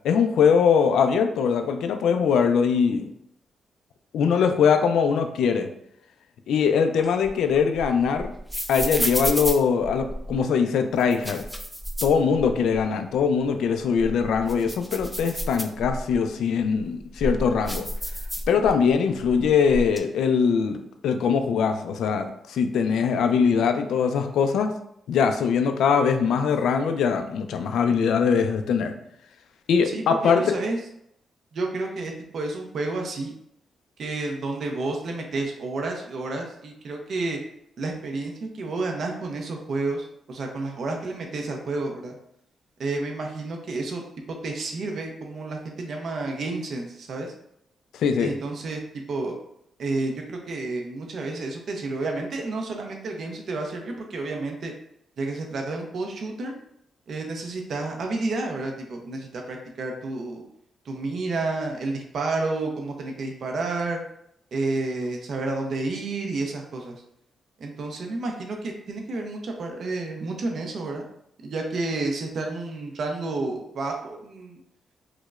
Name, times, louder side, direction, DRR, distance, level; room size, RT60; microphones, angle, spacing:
voice 1, 0.0-3.1 4.1-5.7 6.5-8.3 8.7-11.4 12.0-17.9 18.5-24.7 25.1-28.9 29.7-30.6 48.0-48.4, left 6 dB, 90° left, 7 dB, 0.3 m, -22 dB
sound 1, 7.0-10.4 11.0-12.8 13.2-13.3 13.8-16.2 16.7-18.9 19.2-20.0, equal, ahead, 0.3 m, -31 dB
voice 2, 29.9-30.8 31.5-33.3 34.0-37.4 37.8-42.2 42.8-44.0 44.4-47.3 48.2-48.8 49.1-49.4 49.8-54.7 55.2-56.5 57.1-60.4 60.9-64.0 64.5-67.0 67.6-71.0 71.4-74.6, right 3 dB, 60° right, 2 dB, 0.5 m, -30 dB
4.7 x 2.1 x 2.4 m, 0.75 s
cardioid pair, 115°, 0 cm